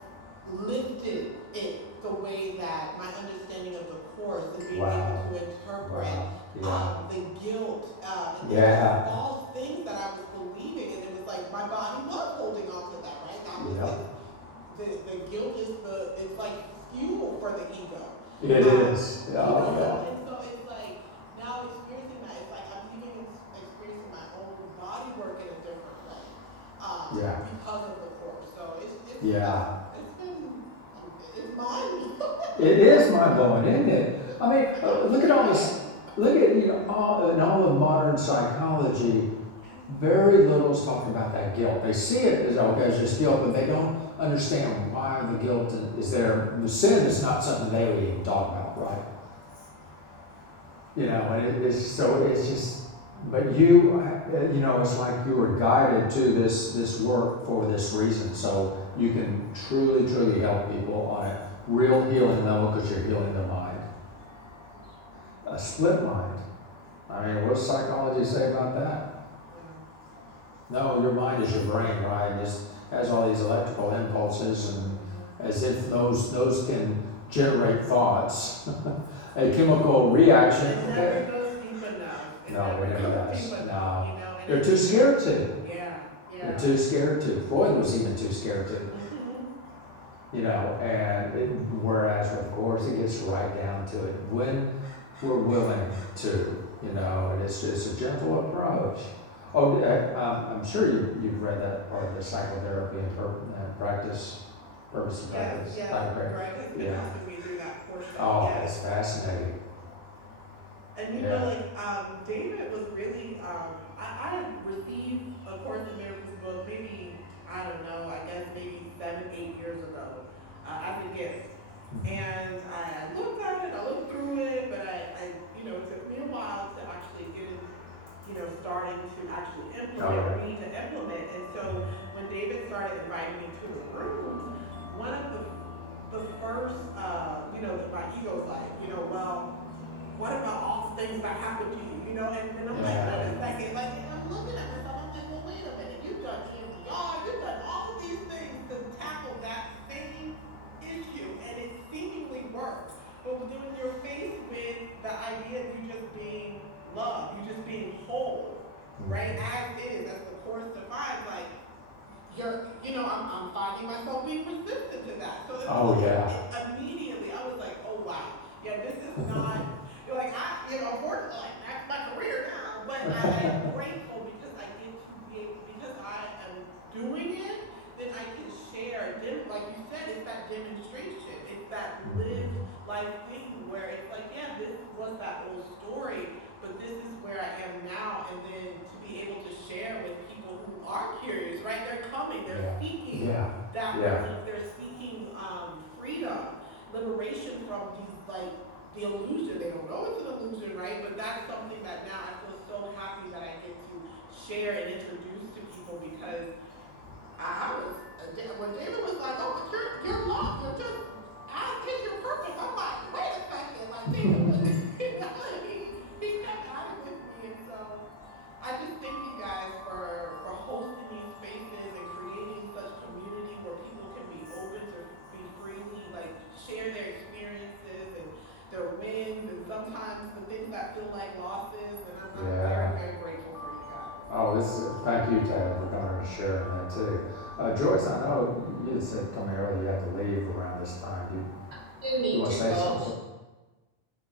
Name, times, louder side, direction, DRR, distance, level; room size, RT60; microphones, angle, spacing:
voice 1, 0.4-1.7 2.0-8.8 9.0-14.0 14.7-18.9 19.3-23.3 23.5-29.6 29.9-30.6 30.9-33.4 34.7-35.7 39.6-40.0 44.5-45.1 64.7-65.4 69.5-69.8 74.5-75.4 79.4-79.8 80.6-85.1 85.6-86.7 88.9-89.5 105.3-108.7 110.9-117.2 117.4-121.4 122.0-127.9 128.2-135.5 136.1-139.4 140.1-149.6 149.9-150.3 150.8-158.6 159.1-161.5 162.0-193.4 193.7-198.5 198.9-206.7 207.4-211.2 211.5-214.6 215.0-218.0 218.6-225.0 225.3-234.2, right 1 dB, 40° right, -5 dB, 0.6 m, -36 dB
voice 2, 4.7-5.2 5.9-6.2 6.5-6.9 8.4-8.9 13.7-13.9 18.4-20.0 27.1-27.3 29.2-29.6 32.6-34.0 34.4-35.7 36.2-39.2 39.9-43.9 44.2-49.0 51.0-52.7 53.2-58.6 59.0-61.3 61.7-63.7 65.5-66.2 67.1-68.9 70.7-72.5 72.9-74.9 75.4-76.9 77.3-78.5 79.4-81.2 82.5-84.0 84.5-85.4 86.4-88.8 90.3-92.2 92.5-94.6 95.2-95.8 96.2-96.5 96.8-98.9 99.5-104.3 104.9-105.0 105.3-105.4 105.9-106.2 106.7-107.0 108.2-109.4 111.2-111.4 121.9-122.0 130.0-130.3 134.3-134.4 142.7-143.2 159.0-159.1 165.7-166.3 173.0-173.1 182.1-182.2 192.6-192.7 193.2-193.4 193.9-194.2 210.1-210.2 214.2-214.3 219.0-220.0 222.0-222.3 232.4-232.9 233.5-237.2 237.6-241.4 242.3-243.1, left 2 dB, 65° left, -6 dB, 0.8 m, -25 dB
voice 3, 242.0-243.1, right 2 dB, 90° right, -6 dB, 1.1 m, -29 dB
4.6 x 2.3 x 2.3 m, 1.1 s
omnidirectional pair, 1.0 m